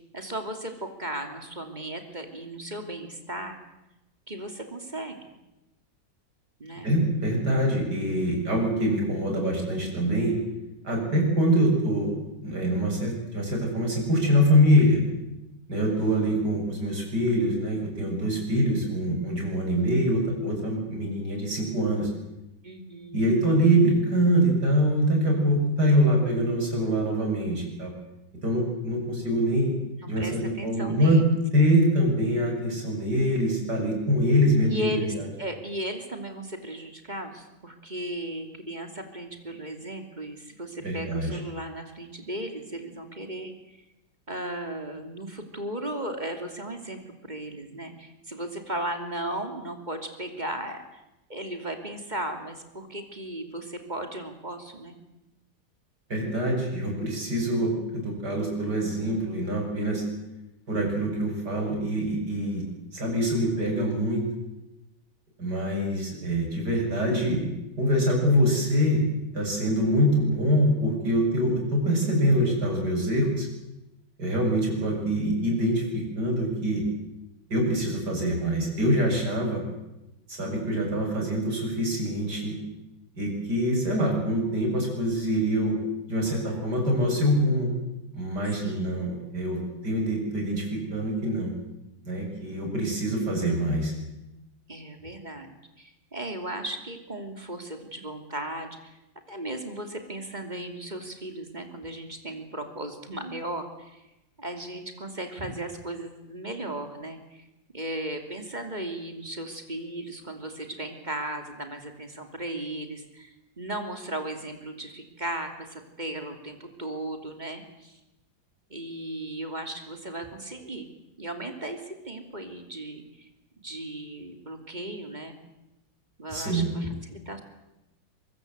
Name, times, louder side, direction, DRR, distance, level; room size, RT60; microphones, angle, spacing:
voice 1, 0.0-3.6 4.3-5.2 6.6-6.9 22.6-23.3 30.0-31.3 34.7-43.5 44.3-51.0 51.3-55.0 86.2-86.9 88.6-88.9 94.7-95.5 95.8-99.0 99.3-104.0 104.4-107.4 107.7-118.0 118.7-120.9 121.2-123.3 123.6-125.4 126.2-127.4, right 1 dB, 20° right, 6 dB, 3.0 m, -36 dB
voice 2, 6.8-10.3 10.8-12.1 12.4-15.0 15.7-22.1 23.1-27.9 28.4-29.7 30.1-31.2 31.5-35.3 40.8-41.3 56.1-60.0 60.7-62.6 62.9-64.2 65.4-67.4 67.8-69.0 69.3-73.5 74.2-76.8 77.5-79.6 80.3-82.5 83.2-85.8 86.1-87.7 88.1-91.5 92.1-93.9 126.3-126.7, equal, 55° right, 1 dB, 7.9 m, -24 dB
24.0 x 22.5 x 8.1 m, 0.94 s
omnidirectional pair, 2.1 m